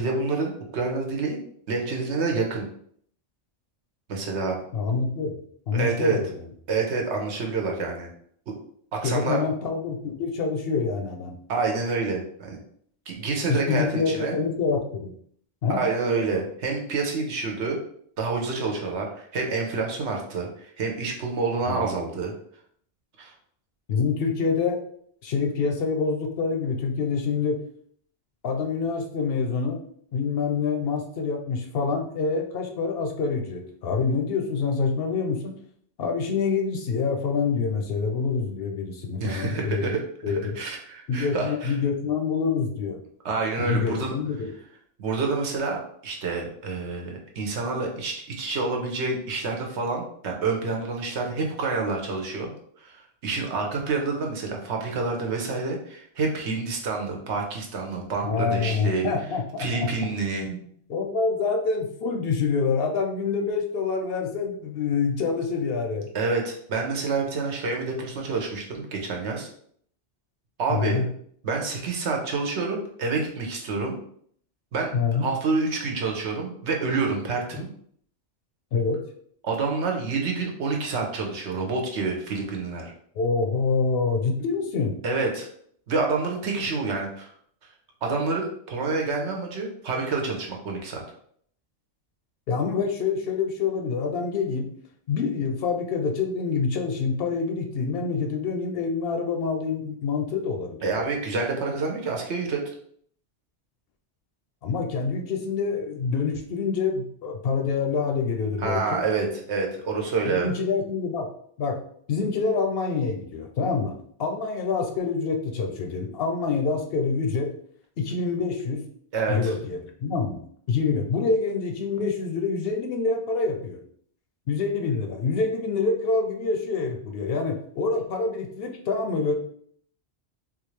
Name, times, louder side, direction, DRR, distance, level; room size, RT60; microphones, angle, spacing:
voice 1, 0.0-1.4 1.7-2.7 4.1-4.6 5.7-6.2 6.7-8.1 8.5-8.6 8.9-9.4 11.5-12.6 13.1-14.4 15.7-17.8 18.2-22.3 23.2-23.3 39.2-40.0 40.6-41.7 43.2-44.2 45.0-52.5 52.8-59.1 59.6-60.5 66.1-69.5 70.6-71.0 71.4-74.0 74.7-74.9 75.2-77.7 79.4-82.9 85.0-85.5 85.9-87.3 88.0-91.0 100.8-102.7 108.6-110.5 119.1-119.5, right 4 dB, 75° right, 1 dB, 1.1 m, -28 dB
voice 2, 4.7-5.3 5.7-6.4 9.0-11.4 13.5-15.1 15.6-15.8 21.7-21.9 23.9-24.8 25.2-27.6 28.4-29.8 30.1-35.5 36.0-39.9 40.2-40.6 41.1-43.0 43.6-44.5 58.2-59.9 60.4-60.6 60.9-66.1 70.7-71.1 74.9-75.3 77.5-77.6 78.7-79.0 83.2-85.0 92.5-94.7 95.1-101.0 104.6-109.0 110.3-111.3 111.6-111.8 112.1-117.5 118.0-118.8 119.3-120.4 120.7-123.8 124.5-129.3, left 5 dB, 65° left, 4 dB, 0.7 m, -26 dB
3.7 x 2.5 x 3.1 m, 0.63 s
omnidirectional pair, 1.2 m